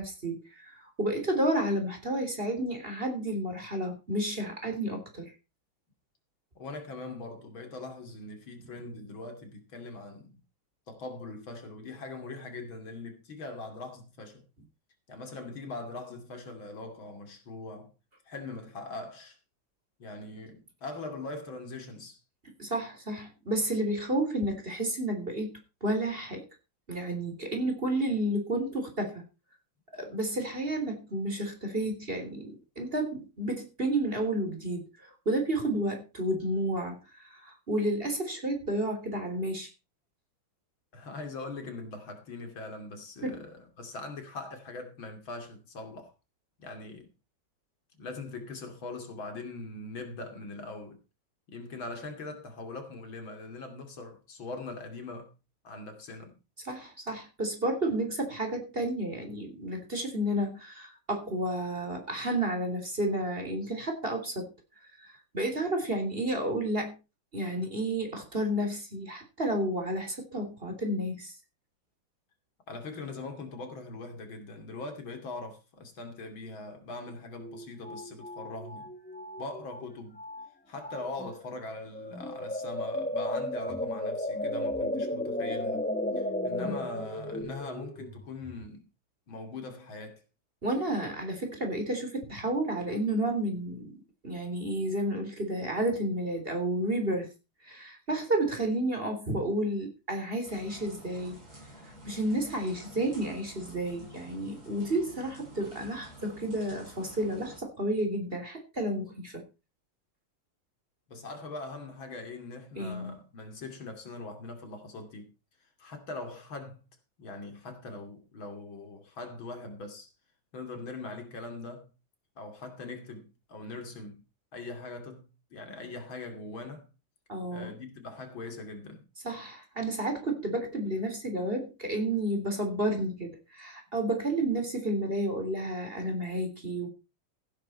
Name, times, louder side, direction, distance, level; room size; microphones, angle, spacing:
voice 1, 0.0-5.3 22.6-26.4 26.9-29.2 29.9-39.7 43.2-43.4 56.6-64.5 65.0-67.0 67.3-71.4 86.6-86.8 90.6-97.3 97.6-101.4 102.1-109.5 112.8-113.2 127.3-127.7 129.2-136.9, right 1 dB, 25° right, 3.6 m, -31 dB
voice 2, 6.5-10.4 10.9-14.4 15.1-17.9 18.3-19.4 20.0-22.2 40.9-46.1 46.6-47.1 48.0-51.0 51.5-55.3 55.6-56.4 72.7-78.9 79.4-80.2 80.7-85.8 86.2-88.9 89.3-90.2 111.1-115.3 115.8-116.8 117.2-120.1 120.5-121.9 122.4-124.2 124.5-126.9 127.5-129.0, left 3 dB, 80° left, 3.4 m, -41 dB
sound 1, 77.1-77.2 77.4-79.9 80.2-80.5 80.8-81.3 81.7-88.7, left 1 dB, 5° left, 0.8 m, -34 dB
sound 2, 100.4-107.6, equal, 50° right, 8.4 m, -50 dB
15.5 x 9.4 x 4.4 m
omnidirectional pair, 2.1 m